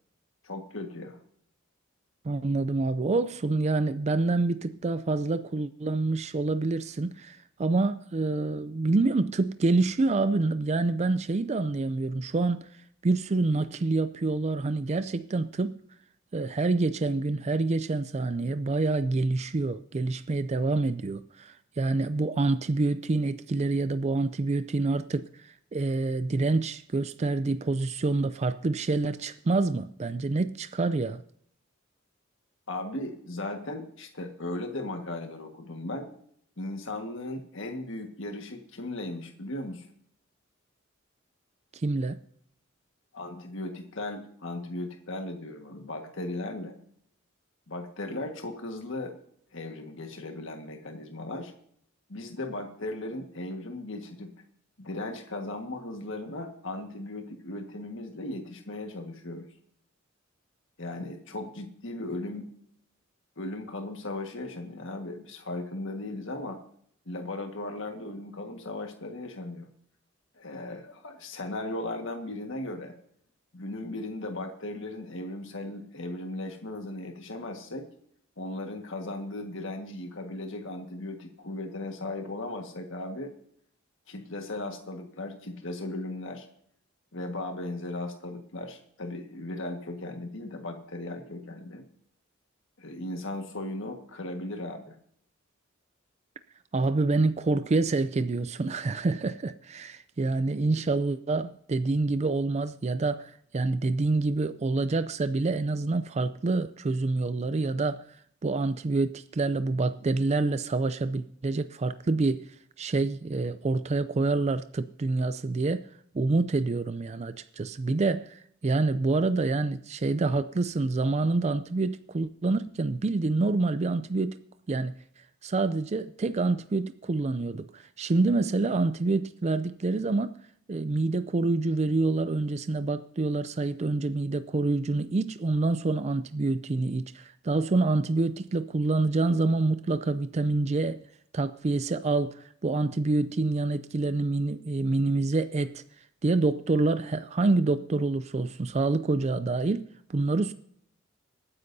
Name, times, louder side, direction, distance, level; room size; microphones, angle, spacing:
voice 1, 0.4-1.2 32.7-36.1 36.6-39.9 43.1-46.8 47.7-49.1 49.5-51.5 52.1-54.3 54.8-59.4 60.8-62.5 63.4-66.6 67.1-69.7 70.4-73.0 73.5-77.9 78.4-83.3 84.1-86.5 87.1-91.9 92.8-95.0, left 2 dB, 65° left, 1.6 m, -37 dB
voice 2, 2.2-12.7 13.0-15.8 16.3-25.3 25.7-31.2 41.7-42.2 96.7-108.0 108.4-112.4 112.8-115.8 116.1-124.4 124.7-124.9 125.4-130.4 130.7-141.0 141.3-145.8 146.2-150.5, right 3 dB, 35° right, 0.4 m, -27 dB
25.5 x 9.8 x 2.7 m
head